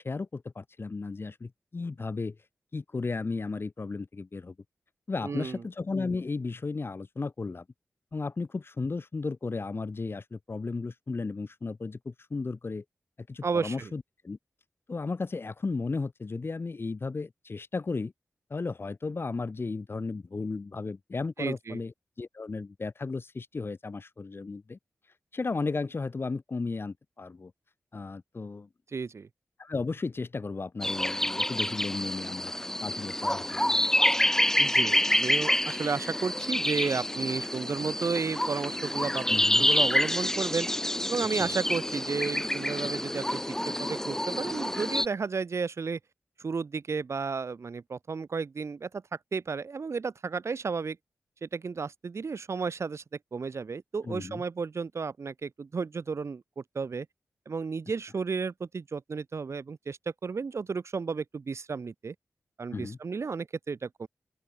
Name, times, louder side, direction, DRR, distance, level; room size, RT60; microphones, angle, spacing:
voice 1, 0.0-2.4 2.7-4.5 5.1-7.6 8.1-12.8 13.3-14.4 14.9-18.1 18.5-24.8 25.3-27.5 27.9-28.7 29.6-32.5 32.8-33.8 39.3-39.7 41.4-41.5 54.0-54.4 62.7-63.0, left 3 dB, 45° left, 7.4 m, -34 dB
voice 2, 5.2-5.6 13.4-13.9 21.4-21.8 28.9-29.3 34.6-39.3 39.6-40.7 41.0-46.0 46.4-49.0 49.3-51.0 51.4-53.0 53.3-57.1 57.5-62.1 62.6-64.1, right 5 dB, 65° right, 7.3 m, -33 dB
sound 1, 30.8-45.1, left 1 dB, 10° left, 1.9 m, -28 dB
open air
wide cardioid pair, 75°, 5 cm